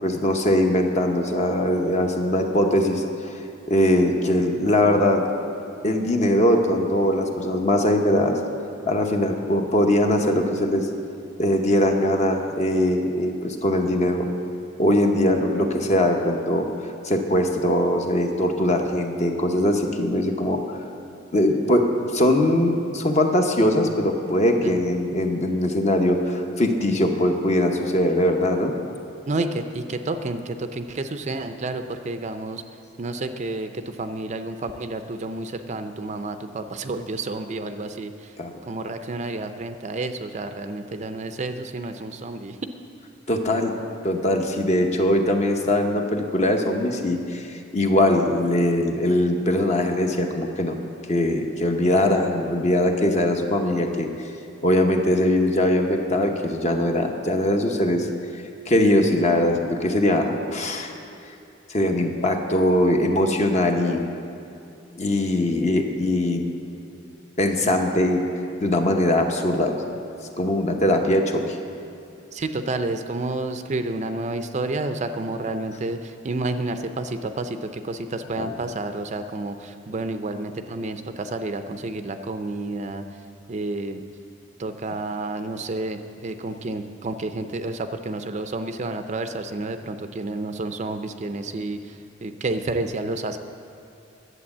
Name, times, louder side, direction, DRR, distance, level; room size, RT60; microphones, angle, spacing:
voice 1, 0.0-3.3 3.7-5.2 5.8-8.4 8.9-10.9 11.4-14.3 14.8-16.7 17.0-20.6 21.3-28.7 38.4-38.5 43.3-43.7 44.0-50.8 51.1-54.1 54.6-58.1 58.7-60.9 61.7-64.0 65.0-66.4 67.4-68.2 68.6-69.8 70.4-71.6 78.4-78.5, left 1 dB, 35° left, 3 dB, 0.9 m, -21 dB
voice 2, 29.3-32.6 33.0-38.3 38.7-42.6 72.3-83.0 83.5-84.0 84.6-93.4, right 2 dB, 35° right, 8 dB, 0.4 m, -30 dB
11.0 x 8.0 x 7.2 m, 2.6 s
head